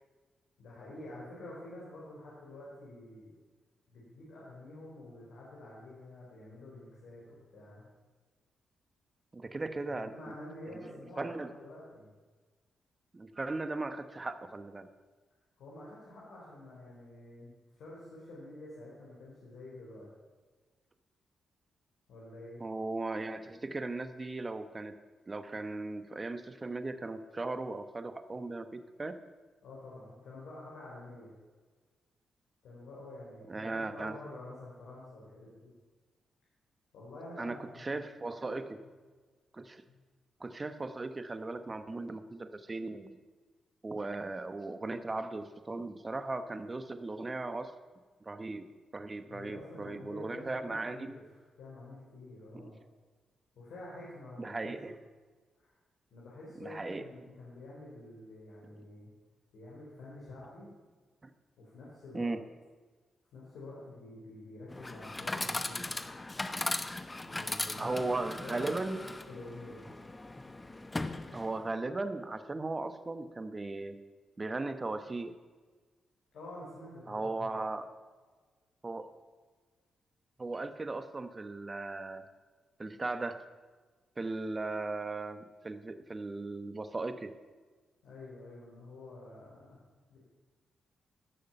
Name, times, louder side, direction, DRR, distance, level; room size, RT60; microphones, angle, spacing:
voice 1, 0.6-3.3 3.9-7.9 9.8-12.1 15.6-17.5 17.8-20.1 22.1-22.6 29.6-31.3 32.6-35.7 36.9-38.0 38.5-38.6 39.9-40.0 49.3-51.2 51.6-52.8 53.6-54.9 55.6-55.7 56.1-59.1 59.5-60.7 61.6-62.3 63.3-66.0 67.2-68.1 68.4-69.0 69.3-69.9 76.3-77.5 88.0-89.8 90.1-90.2, left 2 dB, 75° left, -6 dB, 3.7 m, -48 dB
voice 2, 9.3-10.3 10.7-11.5 13.1-14.9 22.6-25.0 25.3-29.1 33.5-34.2 37.4-38.8 39.5-39.8 40.4-43.2 43.8-47.7 48.2-48.7 48.9-51.2 52.5-52.7 54.4-54.9 56.6-57.0 61.2-61.3 62.1-62.4 67.8-69.0 71.3-73.9 74.4-75.3 77.1-77.8 78.8-79.1 80.4-82.2 82.8-83.4 84.2-87.3, right 3 dB, 30° right, 10 dB, 1.1 m, -37 dB
Chatter / Coin (dropping), 64.7-71.7, left 2 dB, 25° left, 0.8 m, -38 dB
15.5 x 6.7 x 5.6 m, 1.4 s
supercardioid pair, 50°, 0 cm